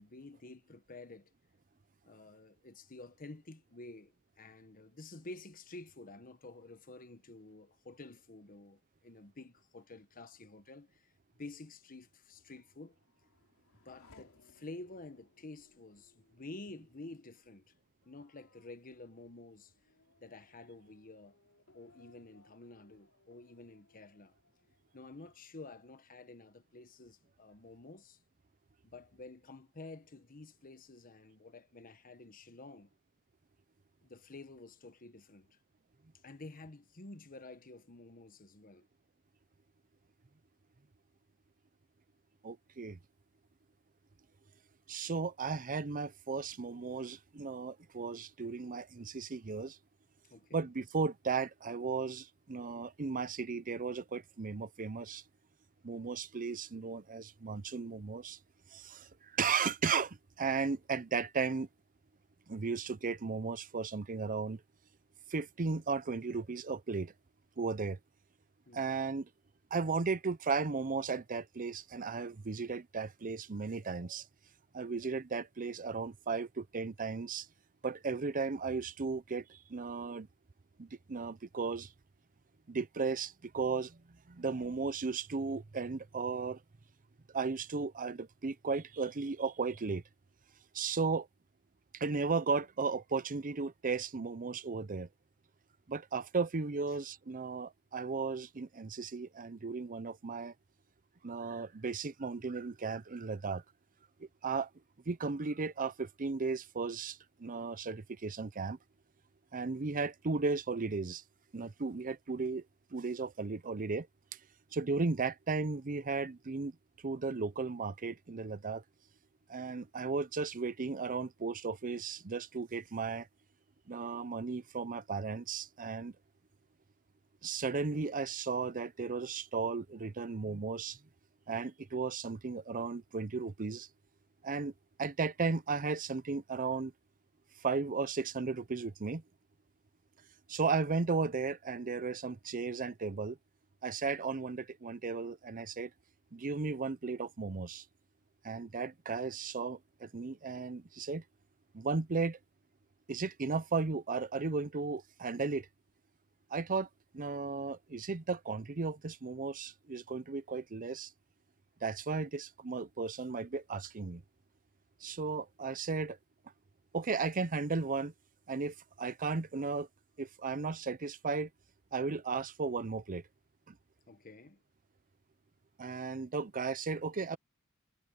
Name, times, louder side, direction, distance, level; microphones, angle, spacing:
voice 1, 0.0-1.3 2.0-11.1 11.4-13.0 13.8-17.7 18.0-19.7 20.2-21.4 21.7-24.3 24.9-28.2 28.8-32.9 34.0-35.6 36.2-38.9 50.3-50.7 68.7-68.9 174.1-174.6, left 2 dB, 40° left, 1.2 m, -51 dB
Race car auto racing / Accelerating revving vroom, 12.6-25.8 26.2-26.9, left 3 dB, 70° left, 3.4 m, -67 dB
voice 2, 42.4-43.0 44.9-49.8 50.5-55.2 55.8-58.4 58.7-61.7 62.5-64.6 65.3-67.1 67.6-68.0 68.7-69.3 69.7-74.3 74.7-77.5 77.8-80.3 80.8-81.9 82.7-86.6 87.3-90.0 90.7-91.3 91.9-95.1 95.9-100.5 101.2-103.6 104.2-104.7 105.1-108.8 109.5-111.2 111.5-112.6 112.9-114.1 114.7-116.8 117.0-118.8 119.5-123.3 123.9-126.1 127.4-131.0 131.5-133.9 134.4-134.7 135.0-136.9 137.6-139.2 140.5-143.4 143.8-145.9 146.3-147.9 148.4-151.2 151.7-152.4 153.1-155.7 156.5-156.9 157.1-161.1 161.8-164.2 165.0-166.2 166.9-168.1 168.5-169.9 170.2-171.5 171.9-173.2 173.7-173.8 175.8-177.4, right 4 dB, 40° right, 0.7 m, -35 dB
head